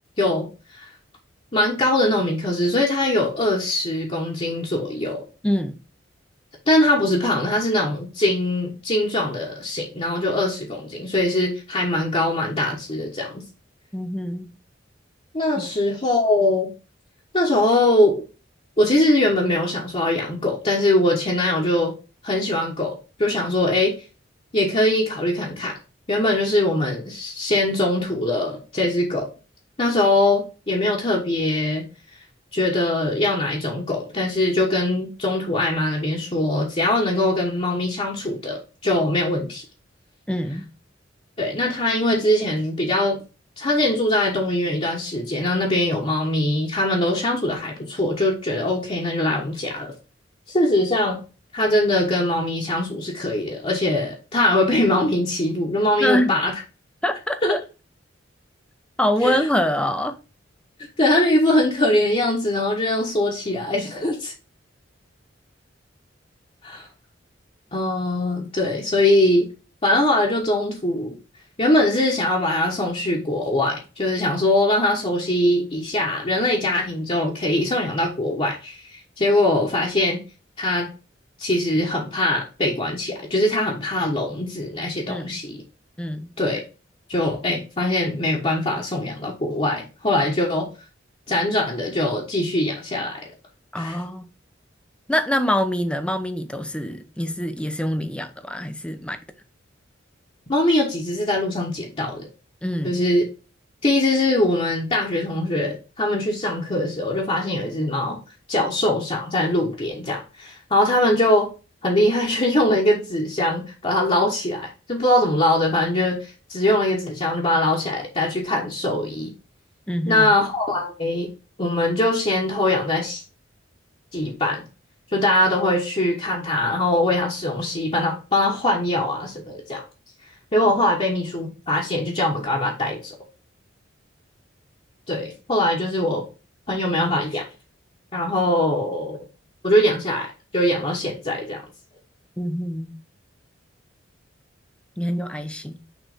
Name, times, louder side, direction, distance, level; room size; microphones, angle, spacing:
voice 1, 0.2-0.8 1.5-5.2 6.7-13.4 15.3-16.7 17.3-18.2 18.8-21.9 22.2-23.9 24.5-25.7 26.1-29.3 29.8-31.9 32.5-39.6 41.4-43.2 43.6-49.9 50.5-51.2 51.5-56.5 57.4-57.5 59.2-59.3 61.0-64.3 66.6-66.9 67.7-69.5 69.8-71.2 71.6-80.2 80.6-80.9 81.4-85.6 86.4-86.6 87.1-90.7 91.3-93.2 93.8-94.0 100.5-102.3 102.8-103.2 103.8-108.2 108.5-111.5 111.8-119.3 120.1-121.3 121.6-123.2 124.1-124.6 125.1-129.8 130.5-133.1 135.1-136.2 136.7-137.4 138.1-139.2 139.6-141.6, left 1 dB, 30° left, 1.2 m, -22 dB
voice 2, 5.4-5.8 13.9-14.5 15.6-15.7 40.3-40.7 56.0-56.3 57.0-57.6 59.0-60.2 85.1-85.4 86.0-86.3 93.7-94.2 95.1-99.2 102.6-103.0 119.9-120.3 142.4-142.9 145.0-145.8, equal, 5° left, 0.7 m, -25 dB
6.2 x 3.3 x 4.9 m
head